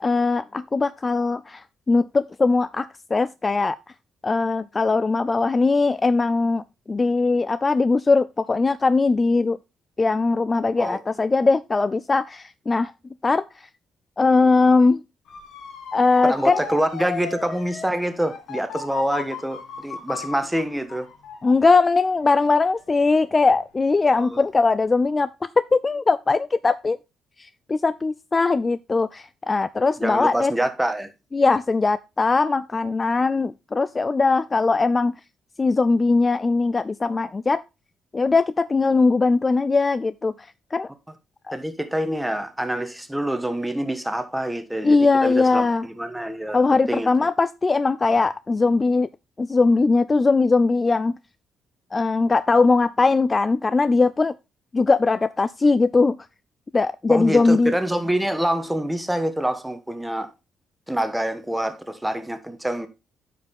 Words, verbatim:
Eee, aku bakal nutup semua akses kayak, eee, kalau rumah bawah nih emang di apa, digusur pokoknya kami di ru yang rumah bagian atas aja deh kalau bisa. Nah entar, mmm, eee, Per kan anggota keluarga gitu kamu misah gitu, di atas bawah gitu, di masing-masing gitu? Enggak, mending bareng-bareng sih kayak, ih ya ampun kalau ada zombie ngapain ngapain kita pi pisah-pisah gitu. Eee, terus Jangan bawa lupa deh senjata ya? iya senjata, makanan, terus ya udah kalau emang si zombinya ini nggak bisa manjat, ya udah kita tinggal nunggu bantuan aja gitu. Kan Oh, tadi kita ini ya, analisis dulu zombie ini bisa apa gitu ya, jadi Iya kita bisa iya. selamat gimana ya, Kalau hari penting itu. pertama pasti emang kayak zombie zombinya tuh zombie-zombie yang, eee, nggak tahu mau ngapain kan, karena dia pun juga beradaptasi gitu, da Oh jadi gitu, zombie. kirain zombie ini langsung bisa gitu, langsung punya tenaga yang kuat, terus larinya kenceng.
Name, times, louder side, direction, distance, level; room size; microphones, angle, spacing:
voice 1, 0.0-3.8 4.2-9.6 10.0-12.9 13.2-13.7 14.2-15.0 15.9-16.6 21.4-25.3 25.6-27.0 27.4-30.5 31.3-35.1 35.6-37.6 38.1-40.9 41.5-41.6 44.8-45.9 46.5-49.1 49.4-51.2 51.9-54.3 54.7-56.2 56.7-57.7, left 3 dB, 25° left, 0.3 m, -20 dB
Motor vehicle (road) / Siren, 15.3-24.2 24.6-25.0, left 5 dB, 85° left, 2.0 m, -36 dB
voice 2, 16.2-21.1 24.1-24.4 30.0-31.1 41.5-46.6 46.9-47.1 57.1-60.3 60.9-62.9, right 1 dB, 5° right, 1.3 m, -26 dB
9.6 x 5.1 x 3.6 m
cardioid pair, 90°, 0 cm